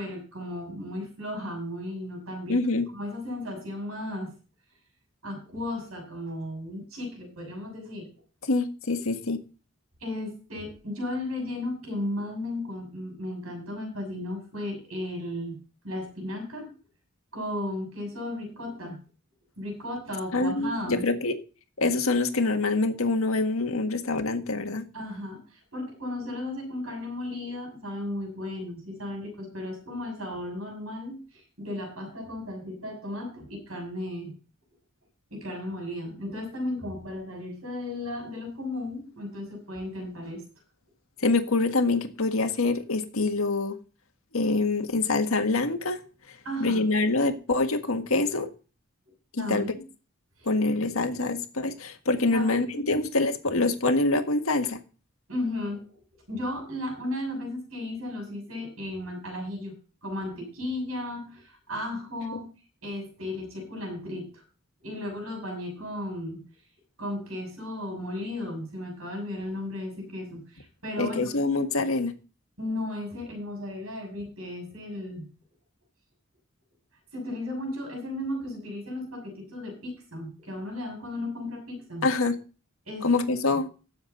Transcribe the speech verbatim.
como muy floja, muy no tan bien, Ujú. como esa sensación más acuosa, como un chicle, podríamos decir. Sí, sí, sí, sí. Este, yo el relleno que más me encon me encantó, me fascinó fue el la espinaca con queso ricota, ricota o Ah, yo cuajada. creo que esos son los que normalmente uno ve en un un restaurante, ¿verdad? Ajá, porque cuando usted los hace con carne molida, saben muy buenos, sí saben ricos, pero es como el sabor normal de la pasta con salsita de tomate y carne y carne molida. Entonces también como para salirse de la de lo común, entonces se puede intentar esto. Se me ocurre también que podría ser estilo, em, en salsa blanca, Ajá, rellenarlo de pollo con queso y tal también, vez ponerle salsa después, porque también. normalmente usted les po los pone luego en salsa. Ujú. Yo la una de las veces que hice, los hice en man al ajillo, con mantequilla, ajo, este, y le eché culantrito, y luego los bañé con con queso molido, se me acaba de olvidar el nombre de ese queso, pero El bueno, queso mozzarella. no, ese el mozzarella derrite, es el se utiliza mucho, es el mismo que se utiliza en los paquetitos de pizza, que a uno le dan cuando uno compra pizza, Ajá, ese como queso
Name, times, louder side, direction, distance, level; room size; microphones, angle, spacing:
voice 1, 0.0-2.6 2.9-4.3 5.2-8.1 10.0-15.6 15.8-16.7 17.3-19.0 19.6-21.1 24.9-34.3 35.3-40.4 46.4-46.8 49.4-49.8 50.4-50.5 52.3-53.0 55.3-56.0 56.3-59.7 60.0-62.5 62.8-64.4 64.8-66.4 67.0-71.3 72.6-75.3 77.1-82.1 82.8-83.6, left 1 dB, 85° right, 6.8 m, -35 dB
voice 2, 2.5-2.9 8.5-9.4 20.3-21.3 21.8-24.8 41.2-43.8 44.3-46.0 46.6-48.5 49.3-49.7 50.4-54.8 71.0-72.1 82.0-82.3 83.0-83.7, left 3 dB, 80° left, 1.7 m, -25 dB
17.0 x 7.3 x 4.0 m
head